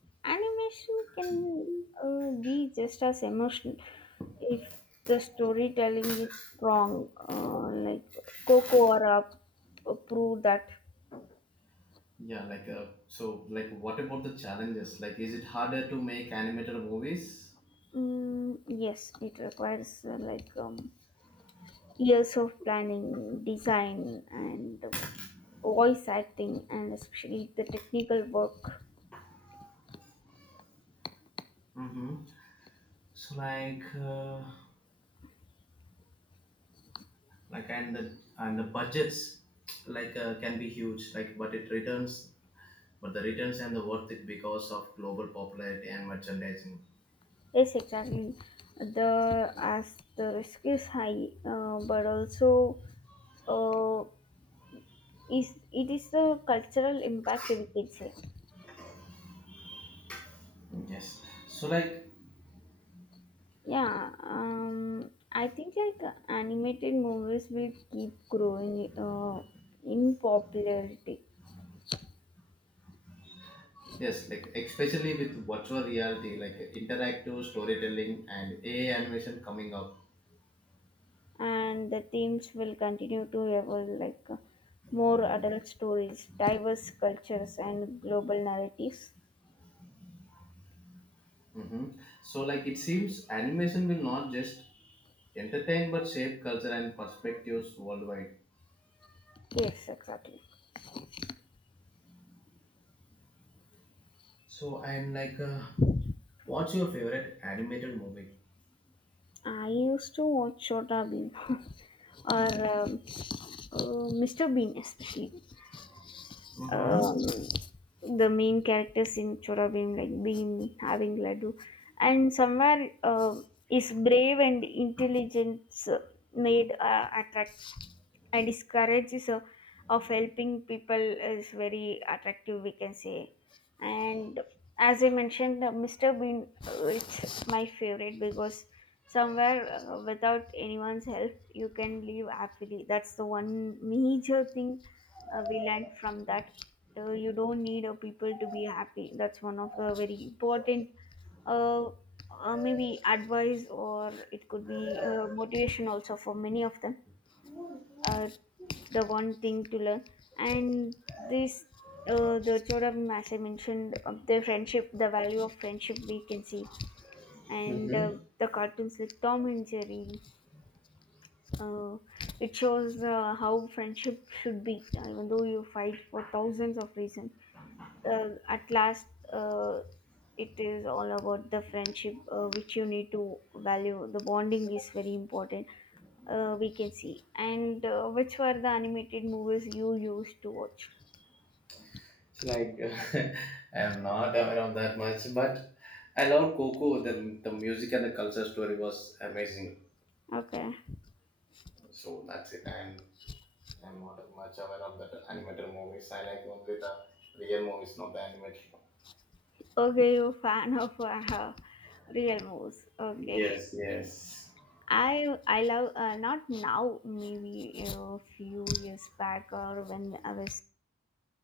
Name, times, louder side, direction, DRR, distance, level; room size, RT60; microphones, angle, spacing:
voice 1, 0.2-1.7 2.0-4.1 4.4-4.6 5.1-6.3 6.6-8.0 8.5-9.2 9.9-10.8 11.1-11.3 17.9-20.9 22.0-24.9 25.6-28.8 29.9-30.0 36.9-37.0 47.5-48.5 48.8-49.9 50.2-52.7 53.5-54.1 54.7-54.8 55.3-58.2 63.6-69.4 69.8-71.2 71.9-72.0 73.9-74.0 81.4-84.4 84.9-89.1 99.5-100.4 100.8-101.3 105.8-106.1 109.4-115.4 115.7-117.7 118.0-123.4 123.7-126.0 126.3-127.9 128.3-133.3 133.8-134.4 134.8-138.6 139.1-144.8 145.3-146.4 147.0-150.9 151.5-151.9 152.3-156.9 158.0-158.4 158.7-160.0 160.4-161.5 162.1-166.9 167.5-170.2 171.5-177.3 178.0-179.0 179.3-179.8 180.4-185.9 186.3-190.9 192.5-192.6 200.3-201.0 203.2-203.4 209.8-213.6 214.9-220.6, left 3 dB, 25° left, 17 dB, 0.4 m, -31 dB
voice 2, 1.3-1.8 2.4-2.5 4.3-4.7 6.0-6.5 8.3-8.5 12.2-17.5 21.6-21.9 24.9-25.6 29.1-29.7 30.0-30.6 31.7-32.5 33.1-34.7 37.5-39.3 39.7-42.2 42.6-46.8 53.4-53.5 54.6-55.3 57.3-57.5 58.5-62.3 62.9-63.3 69.0-69.1 71.4-71.8 73.1-79.9 85.2-85.3 87.3-87.5 89.8-90.4 90.8-91.1 91.5-95.0 95.3-98.3 99.3-99.4 102.1-102.2 104.5-105.7 106.5-108.3 112.3-112.6 115.6-116.2 116.5-117.1 133.9-134.2 139.1-139.2 141.8-141.9 145.1-145.7 148.3-148.6 149.6-149.8 150.6-150.7 152.4-152.9 154.7-155.4 157.4-158.2 158.6-158.8 161.1-161.4 161.7-162.3 166.6-168.1 170.5-170.6 176.2-176.3 177.5-178.1 186.0-186.3 191.2-191.3 191.7-192.1 192.4-199.7 201.9-203.0 203.8-207.0 207.3-208.6 211.9-212.1 213.2-214.7, equal, 5° left, -1 dB, 1.5 m, -36 dB
11.5 x 7.3 x 4.0 m, 0.39 s
head